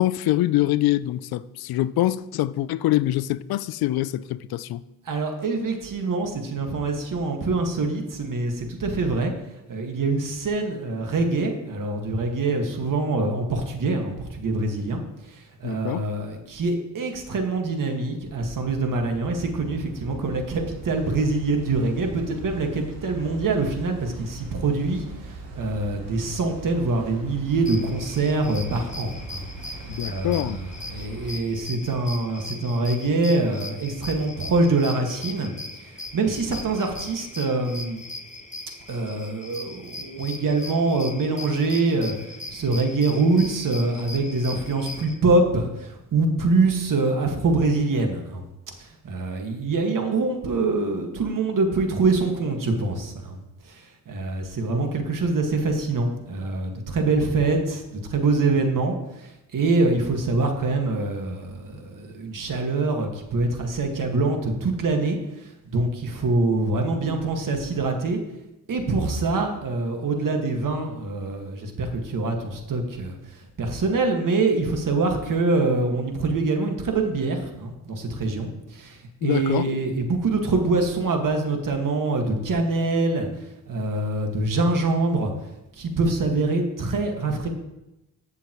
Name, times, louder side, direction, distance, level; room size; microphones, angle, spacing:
voice 1, 0.0-4.8 15.6-16.0 29.9-30.6 79.2-79.7, left 15 dB, 85° left, 0.5 m, -24 dB
voice 2, 5.1-9.3 9.7-15.0 15.3-29.5 29.7-38.0 38.9-48.5 48.8-53.4 53.6-68.2 68.7-83.3 83.7-85.3 85.7-87.5, right 3 dB, 60° right, 1.8 m, -25 dB
sound 1, 18.1-31.3, right 3 dB, 85° right, 2.7 m, -40 dB
sound 2, 27.7-45.1, left 2 dB, 20° left, 1.3 m, -39 dB
14.5 x 7.0 x 3.1 m
cardioid pair, 70°, 36 cm